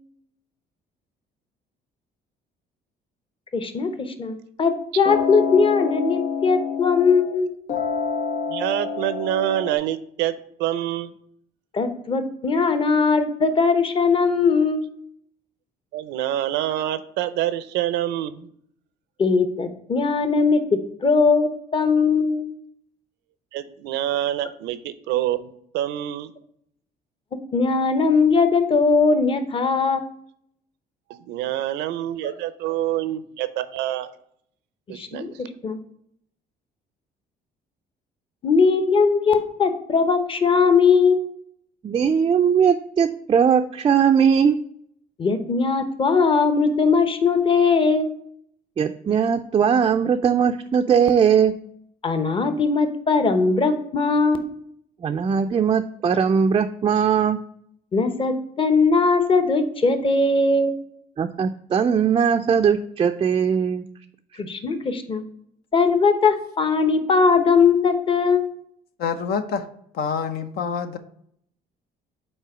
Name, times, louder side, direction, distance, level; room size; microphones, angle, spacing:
voice 1, 3.5-7.5 11.7-14.8 19.2-20.6 21.0-22.5 27.5-30.1 32.2-32.3 34.9-35.8 38.4-41.2 45.2-48.1 52.0-54.5 57.9-60.8 64.4-65.2 65.7-68.5, left 4 dB, 30° left, 0.9 m, -20 dB
sound 1, 5.1-7.4 7.7-9.7, left 5 dB, 90° left, 1.1 m, -27 dB
voice 2, 8.5-11.1 15.9-18.5 23.5-26.3 31.1-34.1 34.9-35.4, right 13 dB, 90° right, 0.6 m, -26 dB
voice 3, 41.8-44.6 48.8-51.5 55.0-57.4 61.2-63.8, right 7 dB, 30° right, 0.4 m, -19 dB
voice 4, 69.0-69.7 69.9-71.0, left 6 dB, 65° left, 0.7 m, -26 dB
5.5 x 4.4 x 6.0 m
cardioid pair, 110°, 17 cm